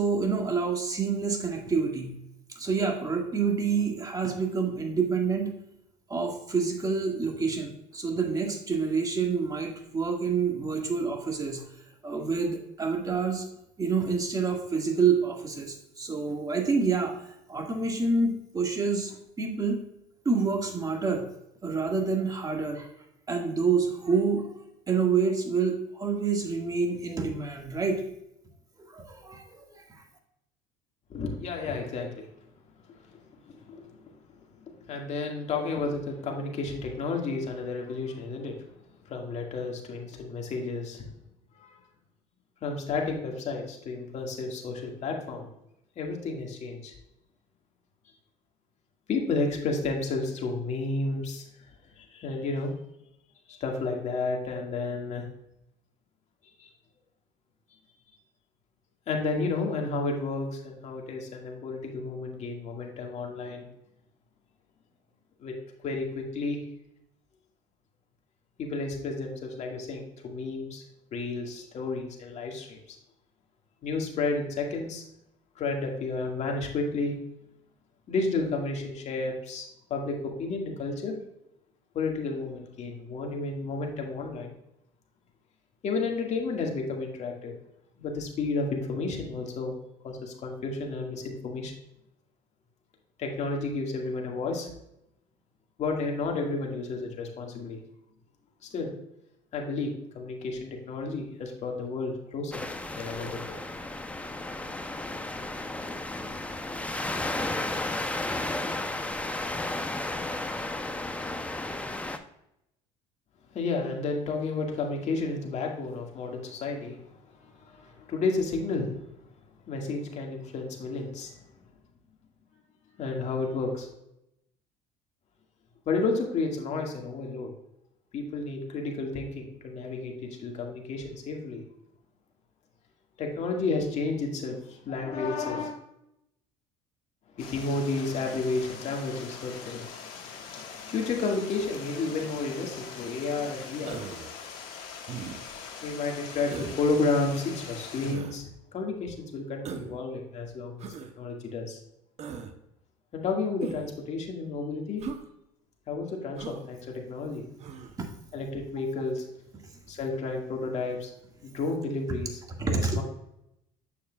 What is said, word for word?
So, you know, allow seamless connectivity. So yeah, productivity has become independent of physical location. So the next generation might work in virtual offices uh, with avatars, you know, instead of physical offices. So I think yeah, automation pushes people to work smarter rather than harder, and those who innovates will always remain in demand, right? Yeah, yeah, exactly. And then talking about the communication technology is another revolution, isn't it? From letters to instant messages, from static websites to immersive social platform, everything has changed. People express themselves through memes and you know stuff like that, and then and then you know and how it works and how it is, and then political movement gain momentum online with very quickly. People express themselves, like we're saying, through memes, reels, stories, and live streams. News spread in seconds, trend appear and vanish quickly. Digital communication shapes public opinion and culture. Political movement gain monument momentum online. Even entertainment has become interactive, but the speed of information also causes confusion and misinformation. Technology gives everyone a voice, but not everyone uses it responsibly. Still, I believe communication technology has brought the world closer than ever before. Yeah, and then talking about communication is the backbone of modern society. Today's a signal message can influence millions and how it works. But it also creates noise and overload. People need critical thinking to navigate digital communication safely. Technology has changed itself, language itself, with emojis, abbreviations, languages, everything. Future communication may be even more immersive through A R and V R. We might interact with holograms instead of screens. Communications will continue evolving as long as technology does. And talking about the transportation and mobility, have also transformed thanks to technology. Electric vehicles, self-driving prototypes, drone deliveries, and smart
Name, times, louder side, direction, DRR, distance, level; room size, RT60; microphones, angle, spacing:
voice 1, 0.0-2.1 2.6-5.5 6.1-11.6 12.0-13.4 13.8-17.1 17.5-19.8 20.3-21.3 21.6-22.9 23.3-24.5 24.9-28.0 28.9-29.6 29.9-30.0 162.6-163.0, right 5 dB, 25° right, 2 dB, 1.9 m, -27 dB
voice 2, 31.1-32.3 32.9-33.2 33.4-34.1 34.6-38.5 39.0-41.1 41.6-41.7 42.6-45.5 46.0-46.9 49.1-51.5 52.0-52.7 53.5-55.3 56.6-56.7 59.1-63.7 65.4-65.5 65.8-66.6 68.6-70.8 71.1-73.0 73.8-75.0 75.6-77.1 78.1-81.1 81.9-84.5 85.8-87.5 88.0-89.7 90.0-91.7 93.2-94.7 95.8-97.8 98.6-98.9 99.5-102.6 102.9-103.4 113.5-117.0 117.3-119.1 119.7-121.3 123.0-123.9 125.9-127.5 128.1-131.6 133.2-135.8 137.4-144.0 145.8-150.9 151.2-151.8 153.1-155.0 155.9-157.4 158.3-159.2 159.9-161.1 161.4-162.4 162.7-163.0, left 3 dB, 50° left, 1 dB, 2.0 m, -32 dB
sound 1, 102.5-112.2, left 2 dB, 10° left, 0.7 m, -33 dB
Stream, 137.4-148.1, left 6 dB, 70° left, 1.7 m, -43 dB
Human voice, 143.9-144.3 145.1-145.6 146.5-146.8 148.0-148.4 149.6-150.0 150.8-151.1 152.2-152.5 153.6-154.0 155.0-155.2 156.4-156.7 157.6-157.9, right 6 dB, 50° right, 0.9 m, -38 dB
8.2 x 6.8 x 2.4 m, 0.82 s
supercardioid pair, 80°, 15 cm